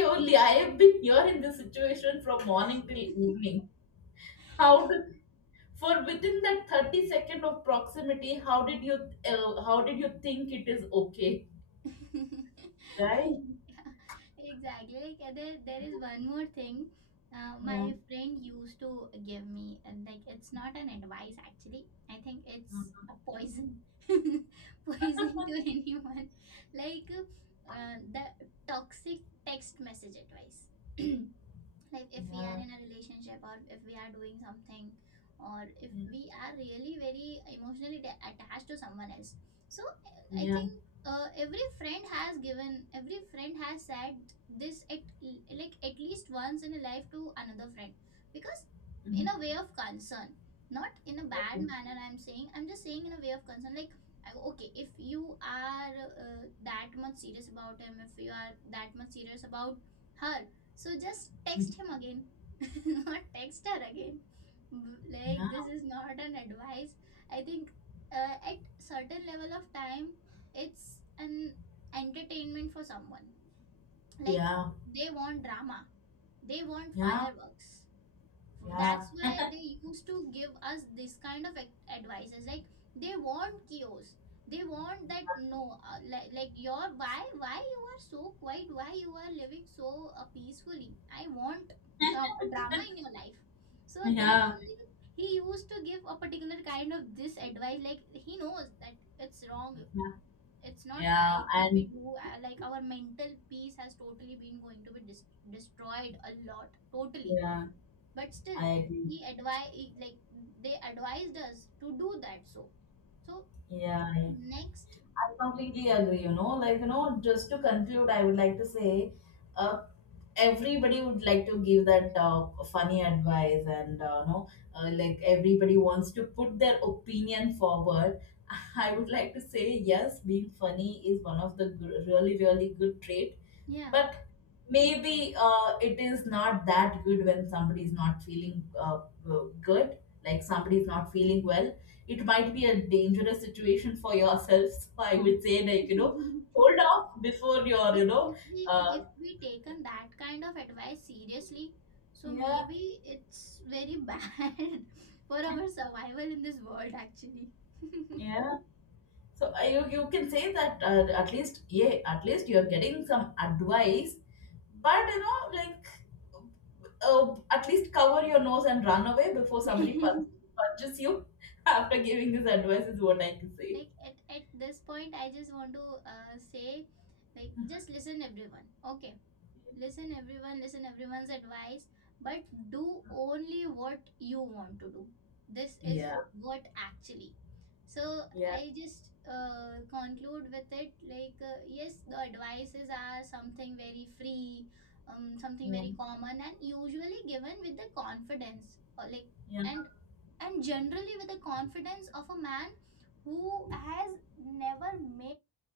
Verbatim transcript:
Only I have been here in this situation from morning till evening. How did, for within that thirty second of proximity, how did you uh, how did you think it is okay? Right? Exactly. Like uh, there, there is one more thing. Uh, my Mm, friend used to give me, and like it's not an advice actually. I think it's a mm, poison, poison to anyone. Like uh, the toxic text message advice. Like if we are yeah. in a relationship, or if we are doing something, or if Mm, we are really very emotionally de- attached to someone else, so uh, I yeah. think uh, every friend has given every friend has said this at like at least once in a life to another friend, because in Mm, a way of concern, not in a bad okay. manner. I'm saying i'm just saying in a way of concern, like I- okay, if you are uh, that much serious about him, if you are that much serious about her, so just text him again, not text her again. Like Yeah. this is not an advice. I think uh, at certain level of time, it's an entertainment for someone. Like Yeah. they want drama, they want Yeah. fireworks. That's Yeah. why they used to give us this kind of ac- advices. Like they want chaos, they want that, no, uh, like, like your, why why you are so quiet, why you are living so uh, peacefully, I want uh, drama in your life. So then Yeah. only he used to give a particular kind of this advice. Like he knows that it's wrong, Yeah. it's not Yeah. right if we And do, uh, like our mental peace has totally been going to be dis- destroyed a lot, totally. yeah, But still I agree. he advise, like they advised us to do that. So so Yeah. I next. I completely agree. You know, like, you know, just to conclude, I would like to say, uh, everybody would like to give that uh, funny advice, and uh, no, uh, like everybody wants to put their opinion forward. I would like to say, yes, being funny is one of the gr- really, really good trait, Yeah, but maybe uh, it is not that good when somebody is not feeling uh, uh, good, like somebody is not feeling well. It might be a dangerous situation for yourself. So I would say, like, you know, hold off before you're, you if know, if we uh, if we taken that kind of advice seriously, so yeah, maybe it's very bad for our survival in this world actually. yeah. So uh, you you can say that uh, at least, yeah, at least you're getting some advice, but you know, like, uh, at least cover your nose and run away before somebody punch, punches you after giving this advice is what I can say. Like at, at this point I just want to uh, say, like just listen everyone, okay, listen everyone, listen everyone's advice, but do only what you want to do. This is Yeah, what actually. So yeah, I just uh, conclude with it, like uh, yes, the advices are something very free, um something yeah, very common and usually given with the confidence, or like, yeah, and and generally with the confidence of a man who has never made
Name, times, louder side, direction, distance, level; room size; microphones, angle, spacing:
voice 1, 0.0-3.6 4.2-5.0 5.8-11.4 13.0-13.4 17.6-17.9 22.7-22.8 25.2-25.5 27.7-27.8 32.2-32.6 35.9-36.1 40.3-40.7 49.0-49.3 51.5-51.6 61.6-61.7 65.3-65.6 74.3-74.7 77.0-77.3 78.7-79.5 85.3-85.4 92.0-92.8 94.0-94.5 99.9-100.1 101.0-101.8 107.2-107.7 108.6-109.1 113.7-114.4 115.2-119.1 119.6-119.9 120.4-128.2 128.5-133.3 133.9-134.2 134.7-140.0 140.2-141.8 142.1-146.1 146.6-149.0 152.2-152.7 155.5-155.6 158.2-158.6 159.4-164.2 164.7-166.0 166.3-166.5 167.0-170.2 170.6-173.8 177.6-177.7 179.7-179.8 185.8-186.2 188.4-188.6 195.6-195.9 199.5-199.8, left 7 dB, 55° left, 0.7 m, -28 dB
voice 2, 4.3-5.0 11.8-16.9 17.3-22.6 23.3-27.4 27.6-28.3 28.7-29.2 29.5-30.5 31.0-31.3 31.9-34.9 35.4-39.3 39.7-40.8 41.0-44.2 44.5-47.9 48.4-48.6 49.1-50.3 50.7-53.9 54.2-59.8 60.2-60.5 60.8-62.3 62.6-64.2 64.7-67.6 68.1-70.9 71.2-71.5 71.9-73.3 74.2-74.4 74.9-75.9 76.4-77.8 78.6-82.6 82.9-84.1 84.5-91.6 92.1-93.3 93.9-94.7 95.2-99.8 100.6-106.7 106.9-107.3 108.1-108.7 109.0-112.7 113.3-113.4 114.3-114.8 133.7-134.0 145.9-146.4 147.9-151.7 152.1-157.5 157.8-158.2 169.6-170.3 173.7-176.8 177.3-179.1 179.8-181.8 182.2-185.1 185.5-187.3 187.9-199.2 199.6-199.9 200.4-202.7 203.2-205.3, right 3 dB, 60° right, 1.5 m, -40 dB
2.9 x 2.2 x 2.9 m
cardioid pair, 55°, 43 cm